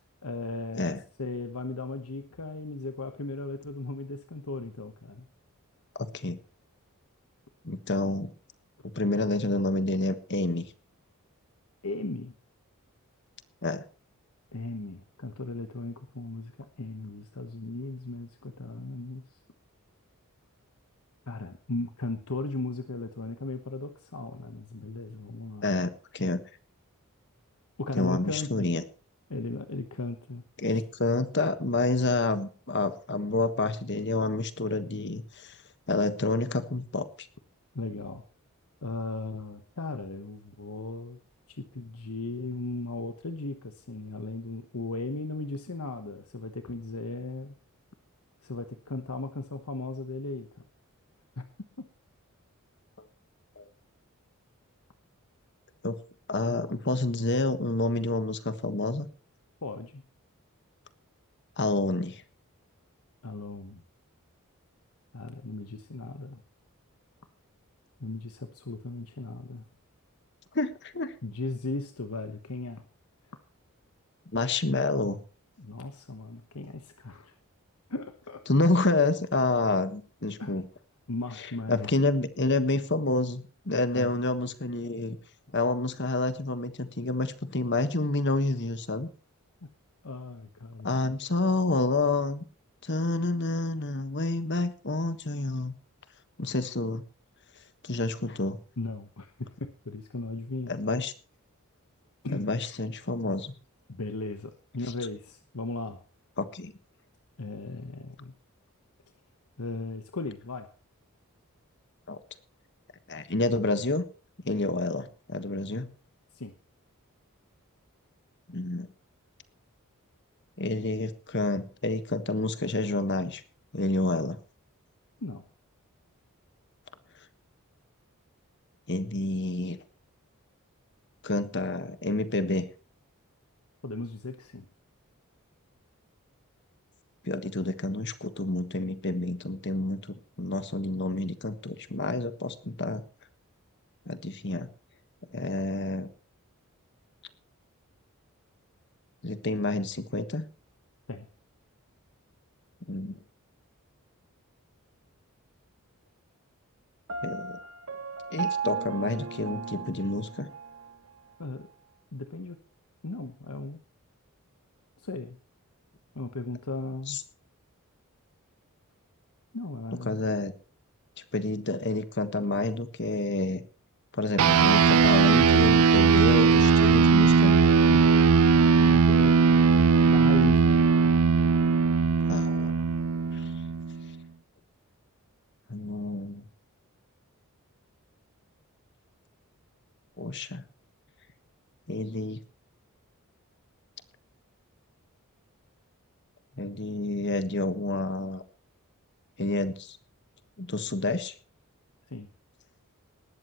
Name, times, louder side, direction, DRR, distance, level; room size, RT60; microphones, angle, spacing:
voice 1, 0.2-0.9 1.2-5.2 11.8-12.3 14.5-19.4 21.3-25.7 27.8-28.6 29.3-30.7 37.7-38.2 38.8-41.2 41.5-47.5 48.4-50.7 51.4-51.5 59.6-60.0 63.2-63.8 65.1-66.4 68.0-69.6 71.2-72.8 75.6-77.3 77.9-78.4 80.4-80.6 81.1-81.9 83.9-84.1 89.6-89.7 90.0-91.2 98.8-100.8 102.2-102.5 103.9-106.0 107.4-108.3 109.6-110.7 116.3-116.5 125.2-125.4 133.8-134.7 151.1-151.3 161.4-161.7 162.1-162.6 163.0-163.8 165.0-165.4 166.1-167.3 169.5-170.2 177.9-178.1 178.5-179.3 180.0-180.9 202.1-202.3, left 3 dB, 80° left, 7 dB, 1.2 m, -37 dB
voice 2, 5.9-6.4 7.6-8.3 8.9-10.7 13.6-13.8 25.6-26.4 28.0-28.8 30.6-35.6 35.9-37.3 53.6-53.7 55.8-56.0 56.3-59.1 61.6-62.2 70.5-71.1 74.3-75.2 78.5-80.7 81.4-85.2 85.5-89.1 90.8-92.4 92.8-95.7 96.4-97.0 97.8-98.6 100.7-101.1 102.3-103.5 106.4-106.7 112.1-112.2 113.1-114.0 114.4-115.9 118.5-118.9 120.6-123.4 123.7-124.4 128.9-129.8 131.2-132.6 137.2-143.0 144.0-144.7 145.3-146.1 149.2-150.4 152.8-153.2 157.2-157.6 158.3-160.5 167.1-167.2 170.0-170.5 171.3-173.6 174.1-177.6 182.3-182.7 183.3-183.6 185.7-186.5 190.2-190.6 191.9-192.4 196.6-198.4 199.4-200.0 200.6-201.3, left 2 dB, 50° left, 11 dB, 1.5 m, -29 dB
Piano, 157.1-161.0, right 5 dB, 65° right, 1.3 m, -35 dB
sound 1, 174.4-184.1, right 5 dB, 80° right, 0.6 m, -20 dB
19.0 x 13.5 x 3.1 m, 0.38 s
head